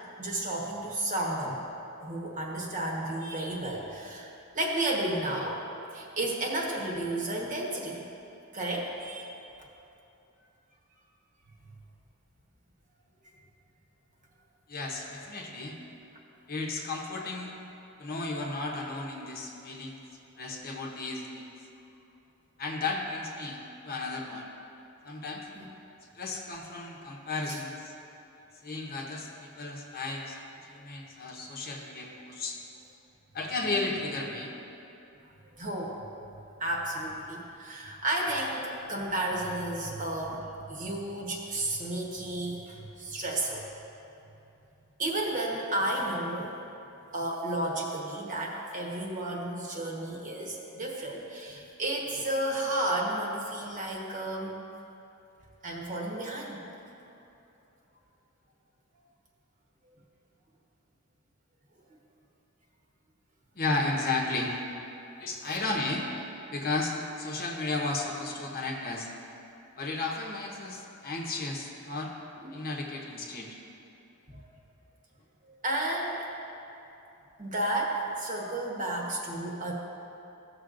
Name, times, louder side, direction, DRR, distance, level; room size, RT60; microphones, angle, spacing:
voice 1, 0.2-1.7 2.0-4.3 4.5-5.6 5.9-8.1 8.5-9.3 25.5-25.7 27.5-27.6 35.6-36.0 36.6-43.6 45.0-46.5 47.1-54.6 55.6-56.6 72.4-72.5 74.3-74.5 75.4-76.3 77.4-79.7, right 1 dB, 35° right, -2 dB, 1.2 m, -32 dB
voice 2, 14.7-15.8 16.5-17.6 18.0-20.0 20.4-21.5 22.6-24.5 25.0-25.4 26.2-27.9 28.6-30.4 30.7-32.6 33.3-34.5 63.5-64.5 65.2-66.1 66.5-69.1 69.8-72.1 72.5-73.5, left 3 dB, 45° left, -1 dB, 1.0 m, -34 dB
15.0 x 6.6 x 2.6 m, 2.9 s
head